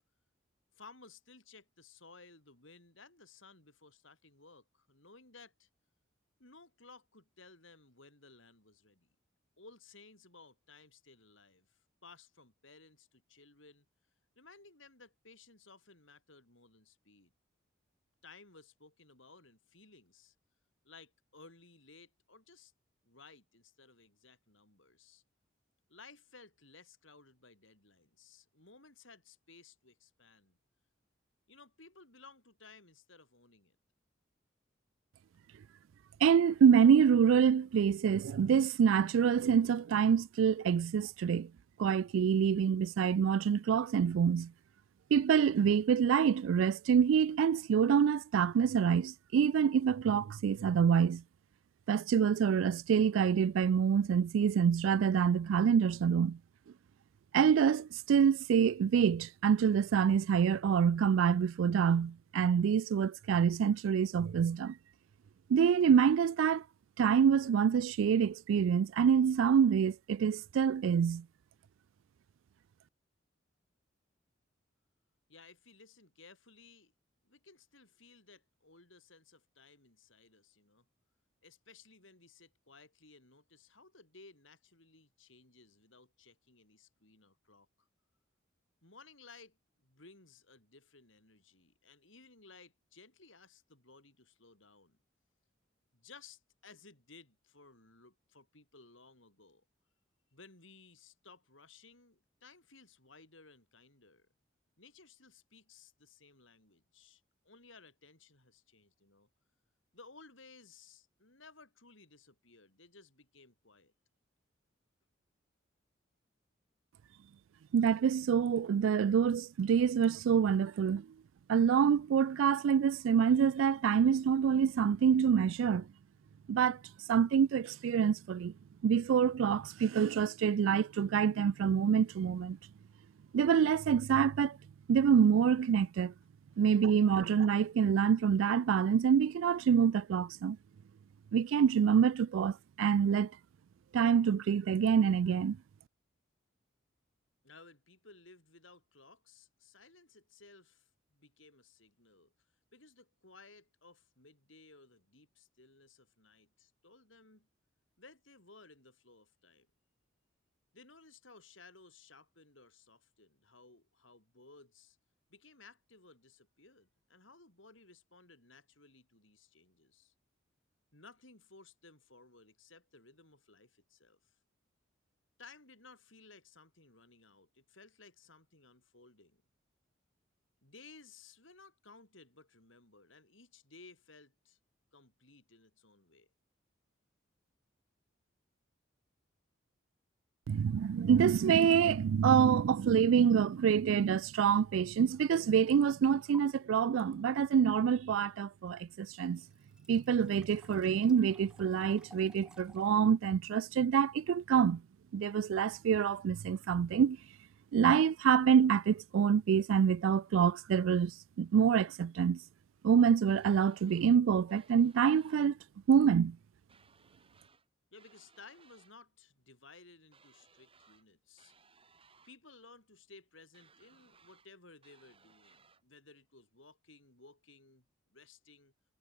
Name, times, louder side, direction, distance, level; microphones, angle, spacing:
voice 1, 0.7-5.7 6.4-9.1 9.6-13.8 14.4-17.3 18.2-20.3 20.8-22.7 23.0-25.2 25.9-30.6 31.5-33.8 75.3-76.9 77.2-80.8 81.4-87.9 88.8-89.6 89.8-95.0 95.9-99.6 100.3-104.3 104.8-109.3 109.9-113.9 126.2-126.5 136.5-136.6 147.4-152.3 152.7-157.5 158.0-159.7 160.7-165.0 165.3-170.1 170.9-174.4 175.4-179.4 180.6-184.6 184.9-186.3 217.9-221.5 222.2-227.8 228.1-228.7, left 3 dB, 80° left, 7.7 m, -58 dB
voice 2, 36.2-41.5 41.8-44.5 45.1-51.2 51.9-56.4 57.3-64.8 65.5-66.6 67.0-71.2 117.7-121.1 121.5-125.8 126.5-126.8 127.1-128.5 128.8-132.6 133.3-134.6 134.9-136.1 136.6-140.6 141.3-143.3 143.9-145.6 190.5-199.4 199.9-204.8 205.1-207.2 207.7-212.4 212.8-215.5 215.9-216.4, right 7 dB, 85° right, 0.3 m, -26 dB
sound 1, 193.6-193.8 194.3-194.4 196.3-196.4 198.2-198.3 198.6-202.9, right 1 dB, 5° right, 6.7 m, -59 dB
sound 2, 213.3-214.2 214.5-215.5 216.7-217.6 218.0-218.9 220.1-221.0 221.4-222.4 223.5-224.5 224.8-225.8, right 5 dB, 30° right, 5.9 m, -65 dB
head